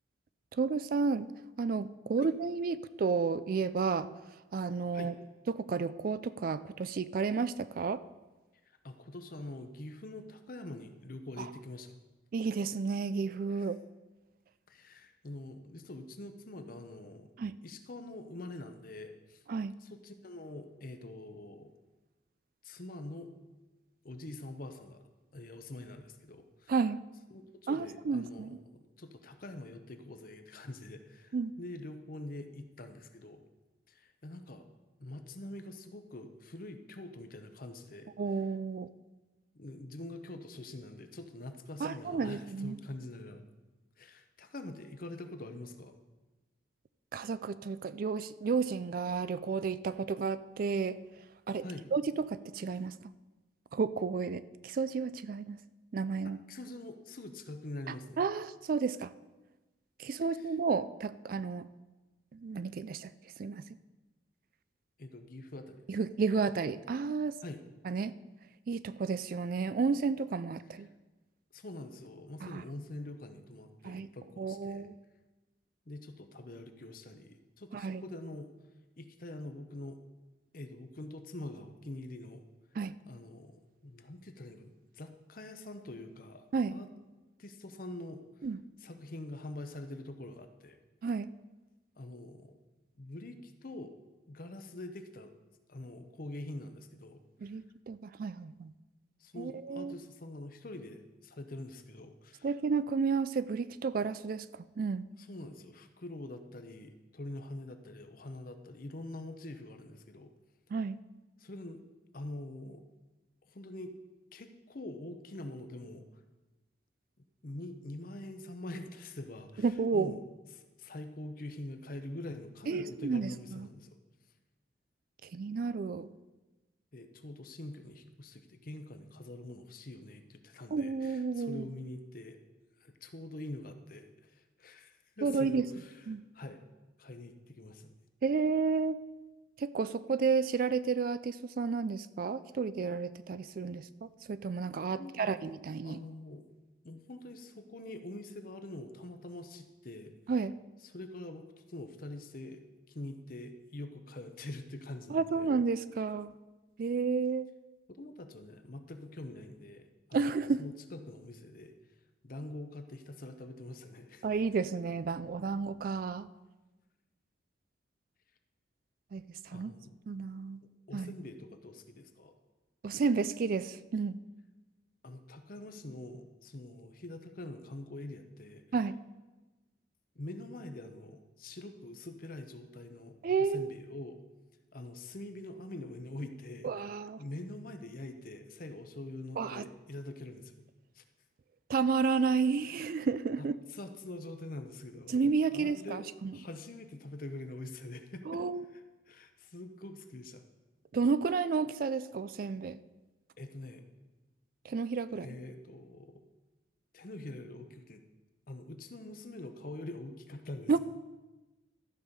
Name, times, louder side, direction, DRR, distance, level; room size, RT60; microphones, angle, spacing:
voice 1, 0.5-1.3 1.6-4.1 4.5-5.1 5.5-8.0 11.4-11.5 12.3-13.8 17.4-17.5 19.5-19.7 26.7-27.0 27.7-28.6 31.3-31.5 38.2-38.9 41.8-42.8 47.1-51.0 51.5-51.6 51.9-53.0 53.7-55.6 55.9-56.4 57.9-59.1 60.0-61.7 62.3-63.1 63.4-63.6 65.9-67.4 67.8-68.1 68.7-70.9 72.4-72.6 73.8-74.1 74.4-74.9 77.7-78.0 82.8-82.9 86.5-86.8 88.4-88.6 91.0-91.3 97.4-98.7 99.4-99.9 102.4-105.1 110.7-111.0 119.6-120.2 122.7-123.7 125.2-126.1 130.7-131.6 135.2-135.7 136.1-136.2 138.2-139.0 139.6-146.0 150.3-150.5 155.1-156.3 156.8-157.5 160.1-160.6 164.2-166.3 169.1-169.7 170.1-170.6 170.9-171.1 172.8-174.2 178.7-179.0 183.2-183.7 186.6-187.2 189.4-189.6 191.7-193.6 195.1-196.4 198.3-198.6 200.9-202.8 204.6-205.3 210.7-210.8, right 5 dB, 50° right, 16 dB, 0.3 m, -32 dB
voice 2, 8.8-12.0 13.5-13.7 14.7-17.3 17.6-19.4 19.8-21.7 22.6-23.3 24.0-25.0 25.3-26.7 27.3-28.6 29.0-33.4 33.9-34.6 35.0-38.1 39.5-43.5 44.0-46.0 51.6-51.9 56.5-58.2 60.3-60.4 65.0-65.8 67.4-67.6 71.5-74.9 75.9-78.5 79.0-80.0 80.5-82.4 83.1-84.7 84.9-86.9 87.4-88.2 88.8-90.8 92.0-92.6 93.0-93.9 94.3-95.3 95.7-97.2 99.2-102.5 105.2-110.3 111.4-111.8 112.1-112.8 113.5-113.9 114.3-116.1 117.4-119.7 119.9-120.2 120.5-124.0 126.9-132.4 132.8-136.0 136.3-136.6 137.0-137.9 144.9-145.4 145.8-146.4 146.8-150.1 150.8-152.6 152.9-155.5 157.9-161.7 162.2-164.3 169.5-169.9 170.9-172.4 175.0-178.6 180.1-184.2 184.7-186.9 187.2-190.6 190.9-191.0 193.4-195.2 195.4-196.1 196.3-198.4 198.7-198.8 199.1-200.4 203.4-203.8 205.1-206.2 206.9-208.0 208.5-210.8, left 1 dB, 50° left, 8 dB, 0.8 m, -45 dB
13.0 x 5.6 x 6.7 m, 1.1 s
head